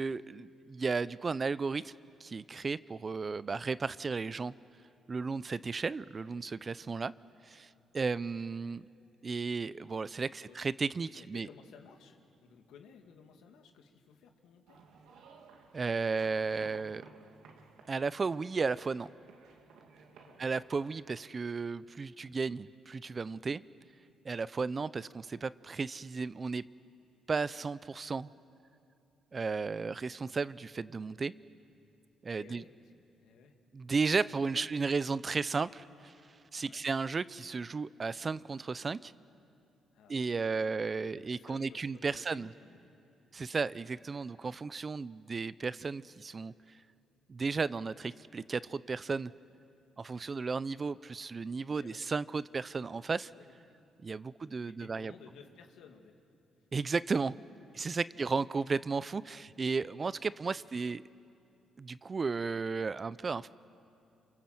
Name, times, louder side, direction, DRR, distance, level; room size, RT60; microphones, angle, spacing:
voice 1, 0.0-1.9 2.2-4.5 5.1-7.1 7.5-8.9 9.2-11.5 15.7-17.0 17.9-19.1 20.4-23.6 24.2-26.6 27.3-28.3 29.3-31.3 32.2-32.6 33.7-36.1 36.5-39.1 40.1-42.5 43.3-46.5 47.3-49.3 50.0-53.3 54.0-55.1 56.7-57.3 57.7-61.0 61.8-63.5, right 4 dB, 35° right, 18 dB, 0.5 m, -34 dB
voice 2, 10.3-10.6 11.1-14.8 20.0-20.4 32.3-33.6 34.5-34.6 36.6-36.9 39.9-40.6 41.0-42.8 43.5-43.7 51.7-52.0 53.3-53.8 54.1-54.4 54.6-56.2 56.6-56.7 58.1-58.5 59.3-59.4 60.2-60.3, left 6 dB, 85° left, 4 dB, 2.4 m, -57 dB
sound 1, 14.7-21.1, right 5 dB, 85° right, 2.2 m, -57 dB
28.0 x 27.0 x 7.8 m, 2.7 s
cardioid pair, 90°, 0 cm